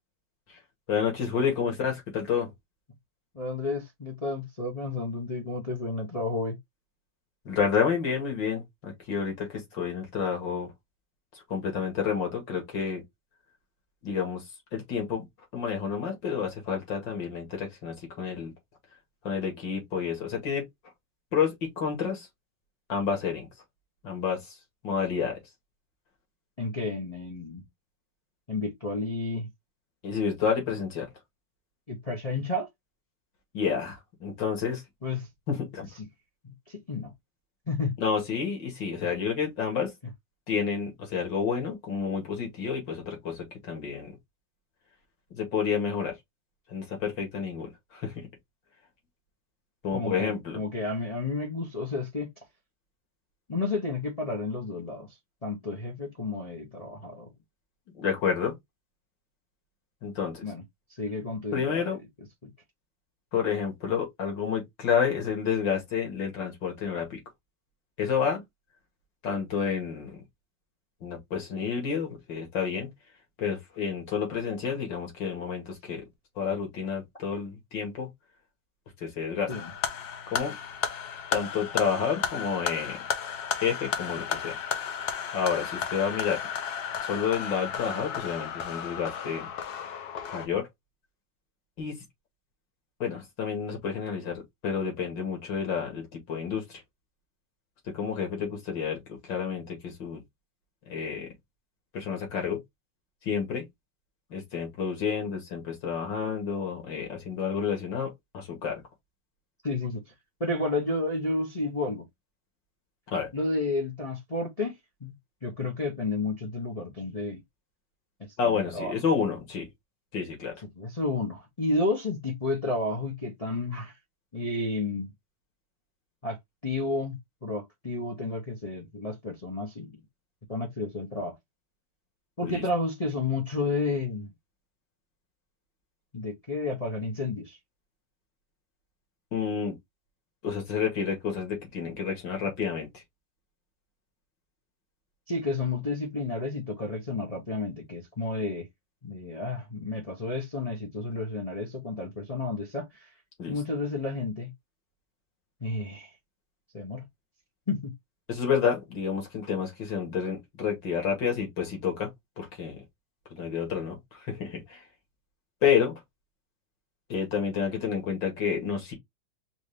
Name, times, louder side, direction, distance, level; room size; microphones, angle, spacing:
voice 1, 0.9-2.5 7.5-10.7 11.5-13.0 14.0-14.4 14.7-15.3 15.5-18.5 19.2-20.7 21.3-22.3 22.9-23.5 24.0-24.6 24.8-25.4 30.0-31.1 33.5-34.8 35.5-35.9 38.0-39.9 40.5-44.2 45.3-46.2 46.7-48.2 49.8-50.6 58.0-58.6 60.0-60.4 61.5-62.0 63.3-67.2 68.0-68.4 69.2-70.2 71.0-72.9 73.4-76.0 76.4-78.1 79.0-79.5 80.3-80.6 81.3-83.0 83.6-84.6 85.3-86.4 87.0-89.5 90.3-90.7 91.8-92.0 93.0-96.8 97.9-100.2 100.9-101.3 101.9-102.6 103.2-103.7 104.3-108.8 113.1-113.3 118.4-119.7 120.1-120.5 132.4-132.6 139.3-139.8 140.4-143.0 153.4-153.5 158.3-162.1 162.4-162.8 163.3-164.8 165.6-166.0 167.1-168.9, left 7 dB, 90° left, 2.6 m, -29 dB
voice 2, 3.3-6.6 26.6-27.6 28.5-29.5 31.9-32.7 35.0-35.3 36.0-36.1 36.4-37.1 37.7-37.9 39.0-39.1 49.9-52.3 53.5-57.3 60.4-60.6 61.0-62.0 62.4-62.5 79.5-79.7 109.6-110.1 110.4-112.1 113.3-115.1 115.4-117.4 118.2-118.9 120.6-124.0 124.3-125.1 126.2-126.4 126.6-130.0 130.5-131.4 132.4-134.3 136.1-137.6 145.3-148.7 149.0-153.1 153.5-154.5 155.6-156.1 156.7-157.0 157.7-157.9, left 3 dB, 25° left, 0.8 m, -31 dB
sound 1, 79.5-90.5, left 7 dB, 65° left, 1.3 m, -33 dB
5.2 x 2.6 x 3.4 m
omnidirectional pair, 2.0 m